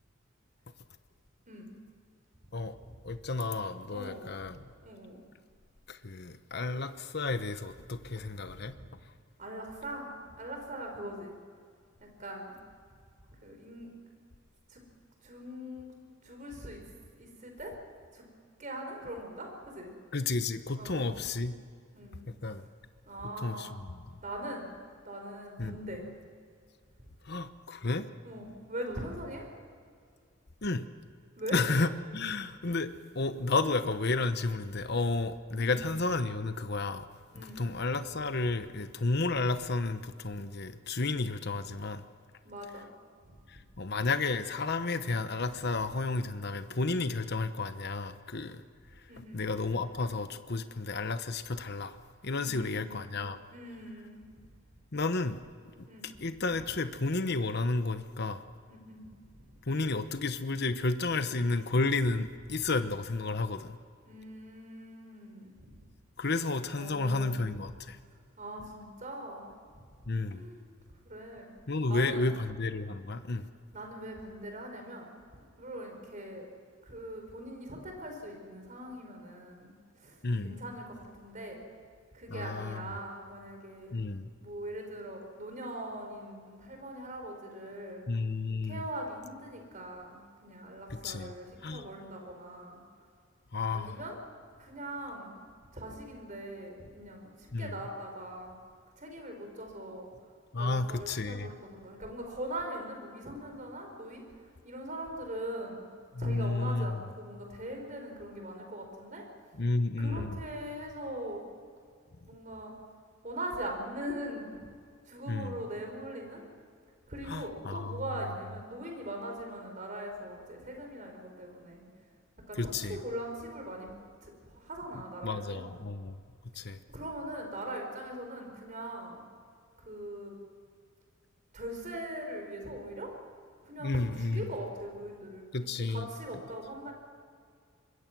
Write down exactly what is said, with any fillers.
응. 어, 있잖아. 너 어. 약간 어. 그 안락사에 대해서 어떻게 생각을 해? 안락사? 안락사가 그거지. 약간 그 인, 죽, 죽, 죽을 수 있, 있을 때 죽게 하는 그런 건가? 그지? 그렇지, 그렇지. 고통 어. 없이 응. 약간 고통 없이. 아, 나는 나는 응. 반대. 그래? 어. 왜 너 찬성해? 응. 왜? 근데 어 나도 약간 왜 이러는 질문인데 어 내가 찬성하는 이유는 그거야. 응. 보통 안락사를 이제 동물 안락사는 보통 이제 주인이 결정하지만 맞아. 어, 만약에 사람에 대한 안락사가 허용이 된다면 본인이 결정할 거 아니야. 그 응. 응. 내가 너무 아파서 죽고 싶은데 안락사 시켜달라 이런 식으로 얘기할 거 아니야. 음. 나는 음. 일단 애초에 본인이 원하는 거니까 음. 본인이 어떻게 죽을지를 결정할 수 있는 권리는 있어야 된다고 생각을 하거든. 음. 그래서 찬성을 하는 편인 것 같아. 아, 진짜? 음. 그래. 너는 왜, 왜 나는, 반대를 하는 거야? 응. 나는 왜 반대를 하냐면, 물론 이렇게 그 본인이 선택할 수 있는 상황이면은 응. 괜찮을 것 같은데, 그게 아, 아니라, 만약에, 음, 뭐, 예를 들어, 노년인 할머니, 할아버지를 음, 케어하기 힘드니까, 그냥 그치. 안락사를 시켜버린다거나, 아, 아니면 그냥 자식인데 그냥 쉽게 음, 낳았다가 책임을 못 져서 아, 안락사를 그치. 시켜버린다거나 그러니까 뭔가 권한이 없는 뭐 미성년자나 노인 이런 사람들은 자기가 원하지 음, 않고 뭔가 대행되는 그런 게 많을 것 같은데 음, 그렇게 음, 해서 뭔가 원하지 않는 죽음으로 음, 내몰리는 그리고 또 뭐가 아, 있냐면 노인이 많아지면 나라에서 이제 세금이나 이런 것 때문에 약간 그치. 청취곤란 팁을 많이 하잖아 맞아. 나라에서. 어, 그치. 그러면은 나라 입장에서는 그냥 그 덜세를 위해서 오히려 음, 그냥 다 죽일 것 음, 같아요 노인들을. 그치. 가치가 없다고 판단.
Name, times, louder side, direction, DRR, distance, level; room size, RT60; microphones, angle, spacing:
voice 1, 3.0-4.6 5.9-8.7 20.1-21.5 22.3-22.7 23.4-23.7 25.6-25.8 27.2-28.1 30.6-30.9 31.5-37.1 37.3-42.0 43.5-48.6 49.3-52.0 52.2-53.4 54.9-55.4 56.0-58.4 59.7-63.8 66.2-68.0 70.1-70.5 71.7-73.5 80.2-80.6 82.3-83.0 83.9-84.3 88.1-88.8 90.9-91.3 91.6-91.8 93.5-94.0 97.5-97.7 100.5-101.5 106.1-107.0 109.6-110.4 115.3-115.6 117.3-118.0 122.6-123.0 125.2-126.2 126.5-126.8 133.8-134.5 135.5-136.0, left 3 dB, 50° left, 10 dB, 1.0 m, -32 dB
voice 2, 3.9-4.5 4.8-5.2 8.1-8.3 8.8-8.9 9.4-11.3 12.2-12.6 13.4-13.9 14.7-14.8 15.2-15.9 16.2-16.8 17.2-17.7 18.1-18.3 18.6-19.9 20.7-21.1 21.9-22.3 23.0-23.8 24.2-24.7 25.0-26.1 28.2-29.5 31.4-31.6 35.5-35.8 37.3-37.7 42.4-42.9 49.1-49.4 52.4-53.1 53.5-54.2 55.9-56.1 58.7-59.0 64.0-65.7 66.7-67.4 68.4-69.5 70.3-70.6 71.0-71.6 71.9-72.3 73.7-75.1 75.6-76.4 76.8-81.6 82.1-84.0 84.4-88.0 88.6-92.8 93.7-94.2 94.6-95.5 95.7-98.5 99.0-100.1 100.6-105.8 106.2-109.2 110.0-111.4 112.3-112.7 113.2-114.6 115.1-116.4 117.1-121.9 122.5-123.9 124.2-125.8 126.9-129.2 129.8-130.3 131.5-133.1 133.6-136.9, right 1 dB, 40° right, 3 dB, 5.0 m, -41 dB
25.5 x 21.5 x 6.2 m, 2.1 s
head